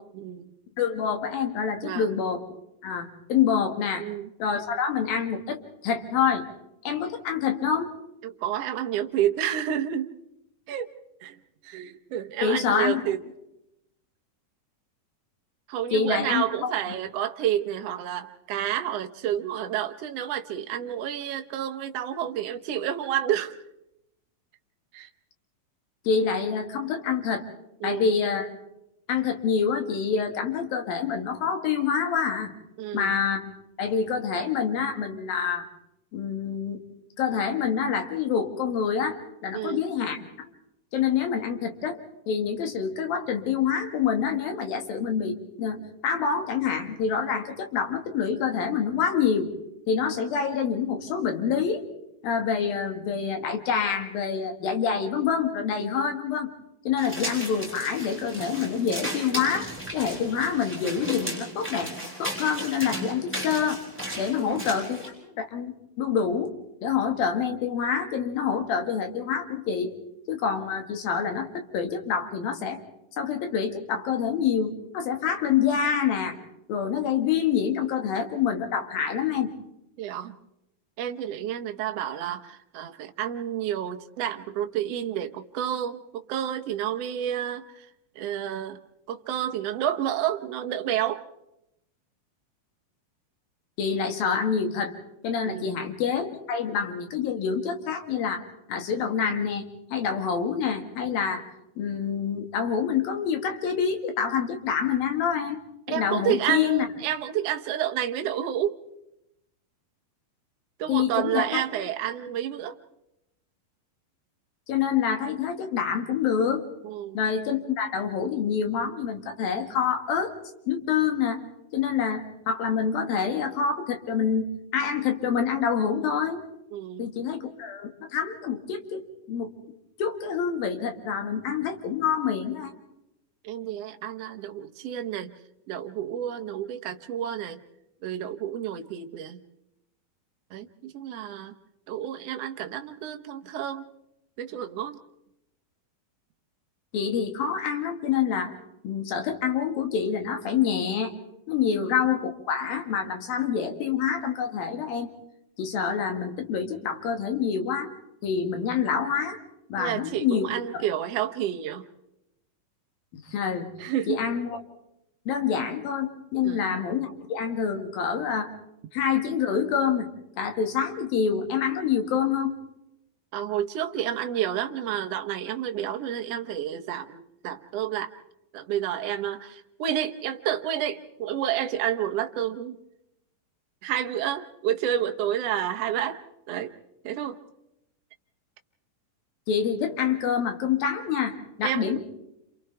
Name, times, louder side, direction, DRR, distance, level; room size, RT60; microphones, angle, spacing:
voice 1, 0.1-0.5 1.8-2.1 4.0-4.3 8.2-10.1 10.7-10.9 11.2-11.4 11.6-13.2 15.7-23.6 24.9-25.1 27.8-28.1 32.8-33.1 39.5-39.8 64.4-64.6 80.0-80.4 81.0-87.9 88.1-88.8 89.1-91.2 95.4-95.7 105.9-108.8 110.8-112.8 116.8-117.2 126.7-127.1 133.4-135.3 135.7-137.6 138.0-139.4 140.5-141.5 141.9-143.8 144.4-145.0 151.6-151.9 159.8-161.8 163.8-164.2 166.4-166.7 173.3-178.1 178.5-182.7 183.8-186.2 186.5-186.8 187.0-187.4 191.6-192.0, right 10 dB, 65° right, 6 dB, 1.6 m, -30 dB
voice 2, 0.8-2.4 2.8-4.1 4.4-6.5 6.9-7.9 12.4-13.0 15.9-16.7 26.1-27.4 27.8-28.6 29.1-32.5 32.9-33.5 33.8-35.7 36.1-36.8 37.2-40.5 40.9-45.8 46.0-49.5 49.9-51.8 52.2-56.5 56.9-61.9 62.2-63.8 64.2-66.5 66.8-69.9 70.3-72.8 73.2-76.4 76.7-79.5 93.8-94.9 95.2-98.4 98.7-99.7 99.9-101.4 101.8-105.6 105.9-106.9 110.9-111.6 114.7-116.6 117.2-120.3 120.7-121.4 121.7-124.5 124.7-126.4 127.0-129.5 130.0-132.7 146.9-148.5 148.8-151.1 151.5-155.1 155.6-157.9 158.2-159.4 159.7-160.5 160.7-160.8 163.3-163.7 164.1-164.6 165.3-168.5 168.9-170.1 170.4-172.5 189.5-192.0, left 7 dB, 75° left, 5 dB, 3.7 m, -26 dB
sound 1, 57.0-65.1, right 1 dB, 5° left, 7.0 m, -35 dB
29.5 x 27.5 x 3.4 m, 0.85 s
omnidirectional pair, 4.2 m